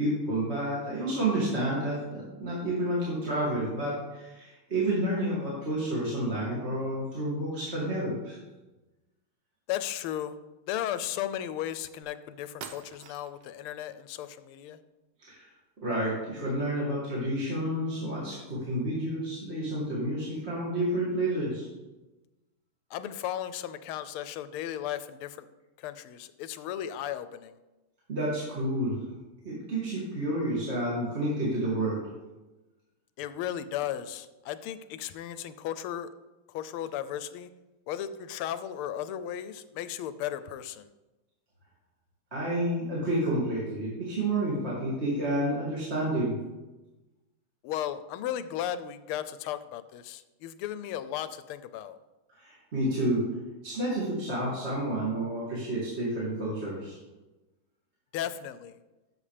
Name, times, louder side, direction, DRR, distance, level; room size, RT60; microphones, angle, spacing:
voice 1, 0.0-8.4 15.2-15.5 15.8-21.7 28.1-29.1 29.4-32.1 42.3-46.4 52.3-53.3 53.6-57.0, right 1 dB, 30° right, -7 dB, 2.4 m, -30 dB
voice 2, 9.7-10.4 10.7-14.8 22.9-25.5 25.8-27.6 33.2-36.1 36.5-37.5 37.9-40.9 47.6-52.0 58.1-58.8, left 11 dB, 85° left, 13 dB, 1.5 m, -35 dB
sound 1, 12.0-12.1 12.6-13.5, right 7 dB, 65° right, 1.2 m, -45 dB
12.5 x 7.1 x 3.3 m, 1.1 s
omnidirectional pair, 2.4 m